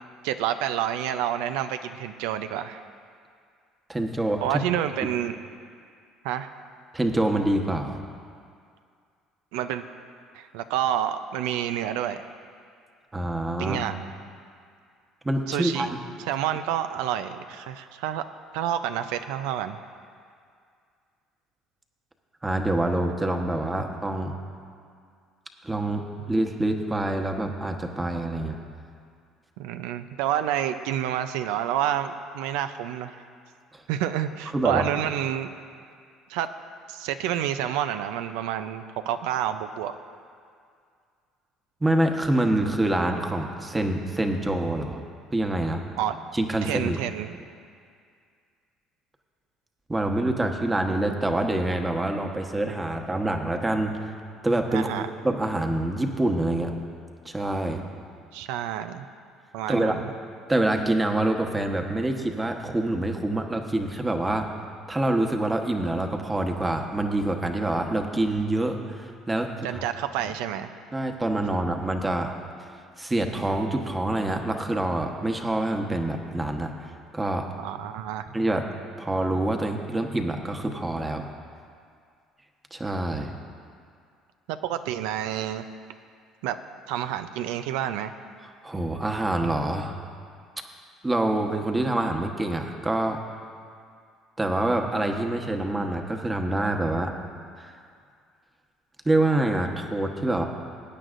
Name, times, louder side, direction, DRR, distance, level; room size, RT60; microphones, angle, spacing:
voice 1, 0.2-2.8 4.4-5.4 6.2-6.5 9.5-9.8 10.3-12.2 13.6-14.0 15.5-15.9 16.3-18.3 18.5-19.8 29.6-33.2 33.9-35.5 36.3-36.5 36.9-40.0 46.0-46.2 46.6-47.3 54.7-55.1 58.3-59.1 59.5-60.1 69.6-70.7 77.6-78.3 84.5-85.6 86.4-86.6 86.9-88.1, right 11 dB, 85° right, 10 dB, 0.5 m, -29 dB
voice 2, 3.9-4.6 6.9-8.0 13.1-13.8 15.2-16.0 22.4-24.3 25.6-28.6 34.5-34.9 41.8-45.0 45.3-45.8 46.3-47.0 49.9-53.9 54.4-54.9 55.2-56.7 57.2-57.8 59.7-60.0 60.5-64.5 64.9-69.8 70.9-72.3 73.0-77.4 78.3-78.6 79.0-81.3 82.7-83.3 88.6-90.0 91.0-93.2 94.4-97.1 97.6-97.7 99.0-100.4, right 1 dB, 15° right, 3 dB, 1.1 m, -26 dB
20.0 x 9.2 x 2.6 m, 2.2 s
supercardioid pair, 80°, 0 cm